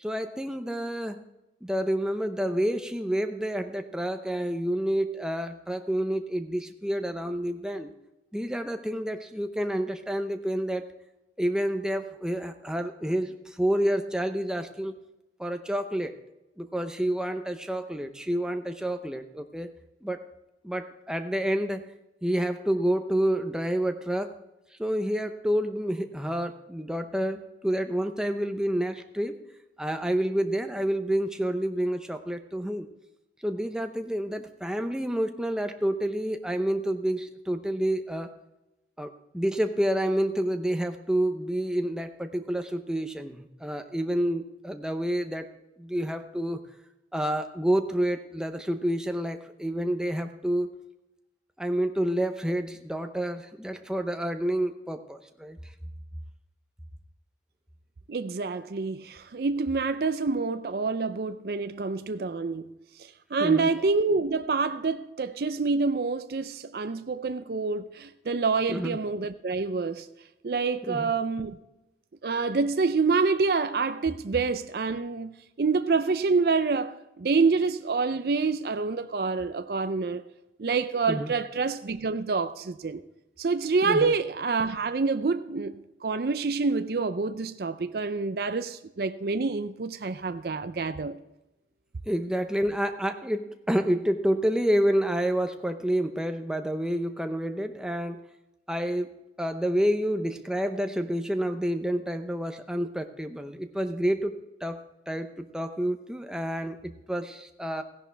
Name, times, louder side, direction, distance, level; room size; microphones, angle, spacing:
voice 1, 0.0-1.2 1.6-7.9 8.3-10.8 11.4-15.0 15.4-16.2 16.6-19.7 20.0-20.2 20.6-21.9 22.2-24.4 24.8-29.4 29.8-32.9 33.4-38.3 39.0-45.5 45.8-46.6 47.1-50.7 51.6-55.6 63.4-63.7 68.7-69.0 70.8-71.1 81.1-81.3 83.8-84.1 92.1-98.2 98.7-107.8, equal, 5° right, 0.6 m, -29 dB
voice 2, 58.1-62.7 63.3-70.1 70.4-71.6 72.2-80.2 80.6-83.0 83.4-91.2, right 4 dB, 55° right, 0.5 m, -27 dB
15.5 x 10.5 x 3.3 m
head